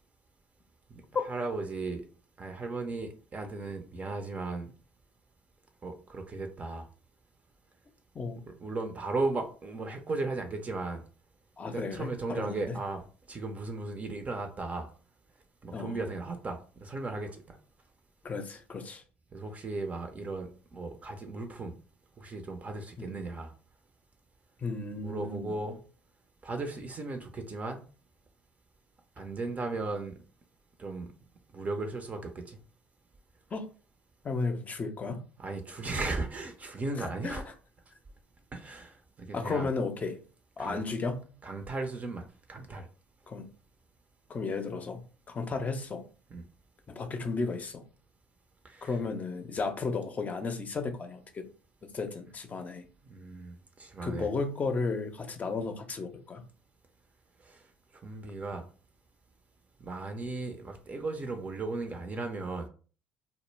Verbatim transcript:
할아버지, 아니 할머니한테는 미안하지만 뭐 그렇게 됐다. 어. 물론 바로 막 뭐 해코지를 하지 않겠지만 아, 그래, 처음에 그래. 정정하게 아 지금 무슨 무슨 일이 일어났다. 막 좀비 같은 게 나왔다. 설명하겠지 일단. 그렇지, 그렇지. 그래서 혹시 막 이런 뭐 가지 물품 혹시 좀 받을 수 있겠느냐 음... 물어보고 받을 수 있으면 좋겠지만 안 된다면 좀 무력을 쓸 수밖에 없겠지. 어? 할머니를 죽일 거야? 아니 죽이는 죽이는 건 아니야. 아 그러면은 오케이. 아, 안 죽여? 강탈 수준만. 강탈. 그럼 그럼 예를 들어서 강탈을 했어. 음. 근데 밖에 좀비가 있어. 그러면은 이제 앞으로 너가 거기 안에서 있어야 될 거 아니야. 어떻게 어쨌든 집안에. 음, 집안에. 그 먹을 거를 같이 나눠서 같이 먹을 거야? 좀비가 많이 막 떼거지로 몰려오는 게 아니라면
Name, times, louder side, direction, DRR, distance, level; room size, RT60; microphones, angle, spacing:
voice 1, 0.9-2.0 2.4-4.7 5.8-6.9 8.5-11.0 11.7-14.9 15.6-17.6 19.3-21.7 22.2-23.5 25.0-25.8 26.4-27.8 29.2-30.2 30.8-31.1 31.5-32.6 35.4-37.4 38.5-39.7 40.6-40.8 41.4-42.9 46.3-46.4 48.6-48.9 53.1-54.3 57.5-57.6 58.0-58.6 59.8-62.7, right 3 dB, 30° right, 5 dB, 0.5 m, -36 dB
voice 2, 11.6-12.8 15.7-16.0 18.2-19.0 23.0-23.2 24.6-25.5 33.5-33.7 34.2-35.3 37.0-37.4 39.3-40.2 40.6-41.2 43.3-43.5 44.3-46.0 46.9-47.9 48.8-51.4 51.8-52.8 54.0-56.4, left 4 dB, 30° left, 7 dB, 0.6 m, -34 dB
2.1 x 2.0 x 3.2 m, 0.39 s
hypercardioid pair, 65°, 5 cm